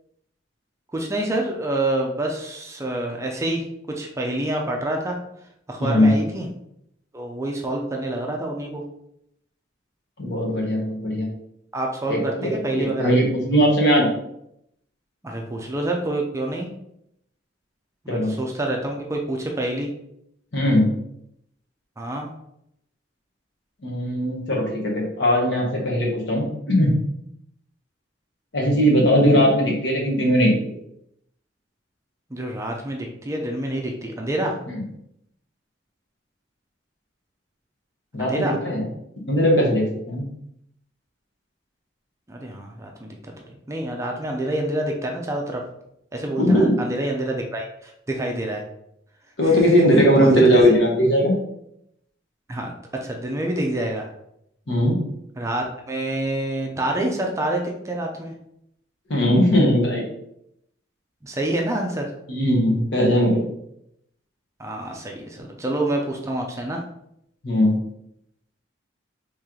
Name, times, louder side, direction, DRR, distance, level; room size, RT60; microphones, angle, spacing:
voice 1, 0.9-5.2 5.7-6.5 7.1-8.8 11.7-13.1 15.2-16.7 18.0-19.9 22.0-22.3 32.3-34.6 38.2-38.6 42.3-43.1 43.5-45.6 46.1-48.6 49.4-49.6 50.0-50.6 52.5-54.1 55.4-58.3 61.2-62.1 64.6-66.8, right 1 dB, 15° right, 1 dB, 0.4 m, -27 dB
voice 2, 5.8-6.1 10.2-11.3 12.1-14.1 18.1-18.3 20.5-20.9 23.8-26.9 28.5-30.6 38.1-38.9 39.3-40.2 46.4-46.8 49.4-51.3 54.7-55.0 59.1-60.0 62.3-63.5 67.4-67.8, equal, 60° left, -2 dB, 1.1 m, -19 dB
3.1 x 3.0 x 3.7 m, 0.77 s
head